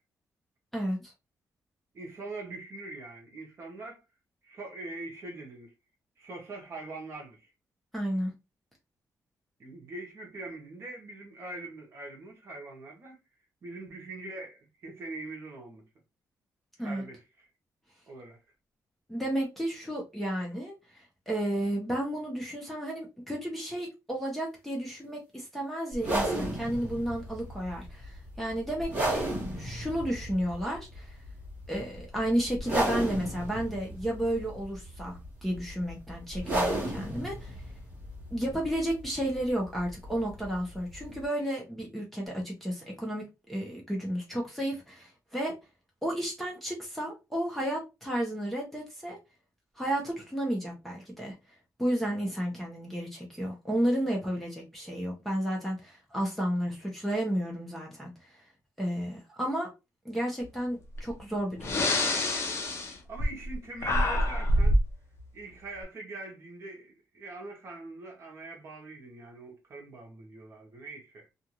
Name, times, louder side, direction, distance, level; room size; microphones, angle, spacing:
voice 1, 0.7-1.1 7.9-8.3 16.8-17.0 19.1-31.2 31.7-37.6 38.3-45.5 46.0-49.2 49.8-51.3 51.8-58.4 58.8-59.7 60.0-61.8, right 1 dB, 5° left, 0.8 m, -32 dB
voice 2, 1.9-4.0 4.4-5.7 6.2-7.5 9.6-13.2 13.6-15.9 16.8-17.5 18.1-18.4 63.1-64.8 65.3-71.3, right 2 dB, 45° right, 0.9 m, -43 dB
sound 1, 25.9-41.2, right 1 dB, 25° right, 1.2 m, -35 dB
Breathing, 60.9-61.1 61.6-63.5 63.8-64.9, left 1 dB, 45° left, 0.7 m, -26 dB
2.5 x 2.5 x 2.9 m
wide cardioid pair, 175°, 6 cm